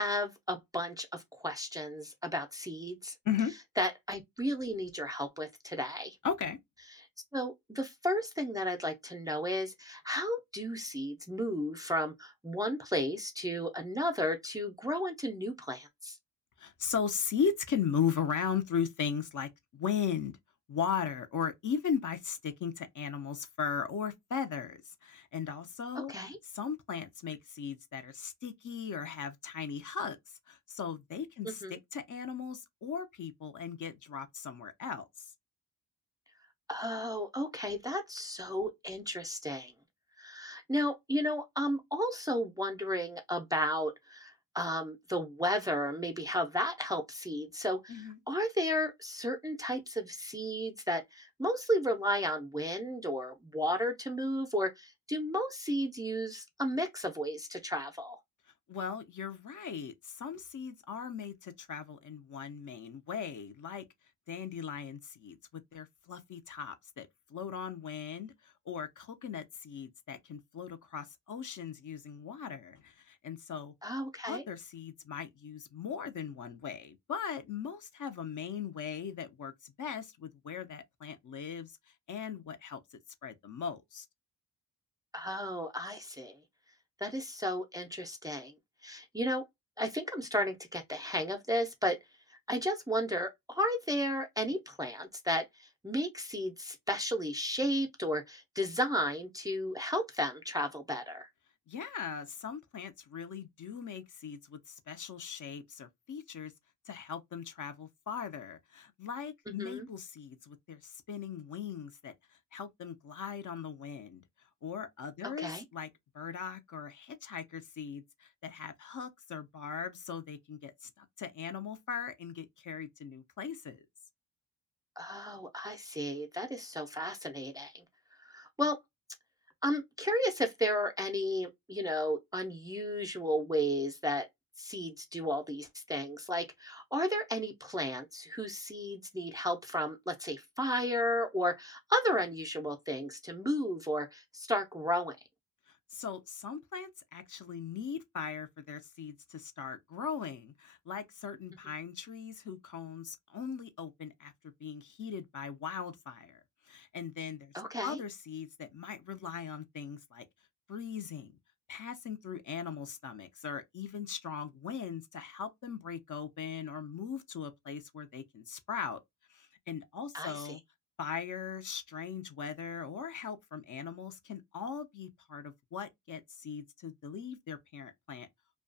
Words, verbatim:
have a bunch of questions about seeds Mhm. that I really need your help with today. Okay. So, the first thing that I'd like to know is how do seeds move from one place to another to grow into new plants? So seeds can move around through things like wind, water, or even by sticking to animals' fur or feathers. And also, Okay. some plants make seeds that are sticky or have tiny hooks, so they can Hmm. stick to animals or people and get dropped somewhere else. Oh, okay. That's so interesting. Now, you know, I'm also wondering about um, the weather, maybe how that helps seeds. So, Mhm. are there certain types of seeds that mostly rely on wind or water to move, or do most seeds use a mix of ways to travel? Well, you're right. Some seeds are made to travel in one main way, like dandelion seeds with their fluffy tops that float on wind, or coconut seeds that can float across oceans using water. And so Oh, okay. other seeds might use more than one way, but most have a main way that works best with where that plant lives and what helps it spread the most. Oh, I see. That is so interesting. You know, I think I'm starting to get the hang of this, but I just wonder, are there any plants that make seeds specially shaped or designed to help them travel better? Yeah, some plants really do make seeds with special shapes or features to help them travel farther, like Hmm. maple seeds with their spinning wings that help them glide on the wind, or others Okay. like burdock or hitchhiker seeds that have hooks or barbs so they can get stuck to animal fur and get carried to new places. Oh, I see. That is so fascinating. Well, I'm curious if there are any, you know, unusual ways that seeds do all these things. Like, are there any plants whose seeds need help from, let's say, fire or other unusual things to move or start growing? So, some plants actually need fire for their seeds to start growing, like certain Mhm. pine trees whose cones only open after being heated by wildfire. And then there's Okay. other seeds that might rely on things like freezing, passing through animal stomachs, or even strong winds to help them break open or move to a place where they can sprout. And I also, see. fire, strange weather, or help from animals can all be part of what gets seeds to leave their parent plant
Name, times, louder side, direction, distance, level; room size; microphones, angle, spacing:
voice 1, 0.0-3.1 3.8-6.2 7.3-16.2 25.9-26.4 31.4-31.8 36.7-39.7 40.2-47.9 48.3-58.2 73.8-74.4 85.1-86.3 87.0-88.5 88.8-89.4 89.8-92.0 92.5-101.3 109.6-109.9 115.2-115.6 125.0-127.8 128.2-128.8 129.6-134.3 134.6-145.2 157.5-158.0 170.1-170.4, equal, 10° right, 0.4 m, -33 dB
voice 2, 6.2-6.6 16.6-20.3 20.7-26.1 26.5-35.3 47.9-48.2 58.7-63.9 64.3-65.4 65.7-73.7 74.3-81.7 82.1-82.8 83.2-84.1 101.7-106.5 106.9-112.1 112.5-114.2 114.6-115.9 116.1-123.8 145.9-154.3 154.6-156.4 156.7-157.5 157.8-160.2 160.7-161.3 161.7-169.0 169.3-170.6 171.0-178.3, left 7 dB, 50° left, 0.5 m, -38 dB
2.3 x 2.2 x 2.5 m
cardioid pair, 75°, 41 cm